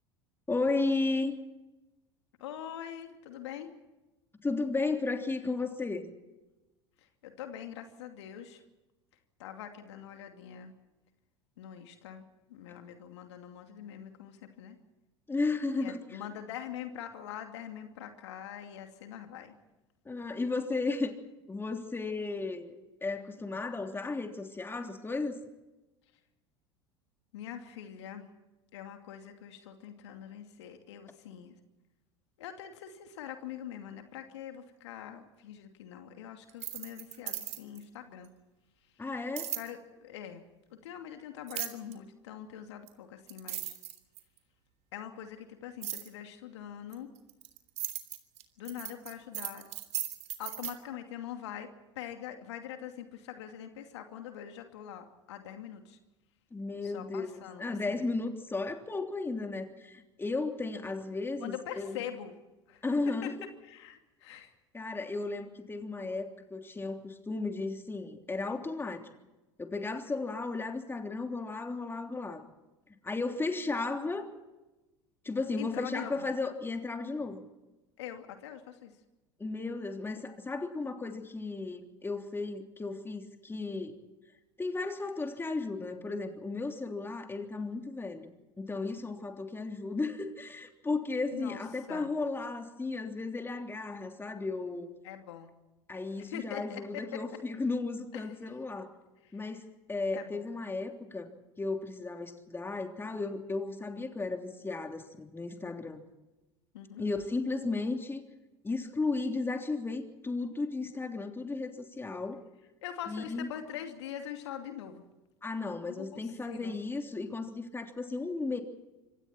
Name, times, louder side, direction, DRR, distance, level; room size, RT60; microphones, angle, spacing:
voice 1, 0.5-1.3 4.4-6.1 15.3-16.2 20.0-21.1 21.5-22.7 23.0-25.4 39.0-39.5 56.5-62.0 62.8-63.5 64.7-69.0 69.6-72.5 73.0-74.3 75.2-77.4 79.4-84.0 84.6-94.9 95.9-98.9 99.3-106.0 107.0-108.2 108.6-112.4 113.1-113.5 115.4-118.6, left 3 dB, 15° left, 4 dB, 3.3 m, -34 dB
voice 2, 2.4-3.7 7.0-8.6 9.4-10.7 11.6-14.8 15.8-19.6 27.3-28.3 28.7-31.5 32.4-38.3 39.5-40.4 40.7-43.8 44.9-47.1 48.6-49.6 50.4-51.7 51.9-56.0 56.8-58.1 61.4-62.4 62.7-62.8 63.2-63.3 63.6-64.5 75.6-76.3 78.0-78.9 91.3-91.6 91.9-92.1 95.0-95.5 96.2-97.2 98.1-98.3 99.3-99.4 100.1-100.5 106.7-107.0 112.8-115.1 115.9-116.2 116.5-116.8, left 10 dB, 70° left, 5 dB, 2.6 m, -43 dB
sound 1, 36.5-37.8 39.4-39.7 41.5-41.9 42.9-43.0 43.3-44.4 45.8-46.1 46.9-50.7, right 13 dB, 50° right, 3.3 m, -37 dB
26.0 x 26.0 x 4.5 m, 1.0 s
hypercardioid pair, 75°, 15 cm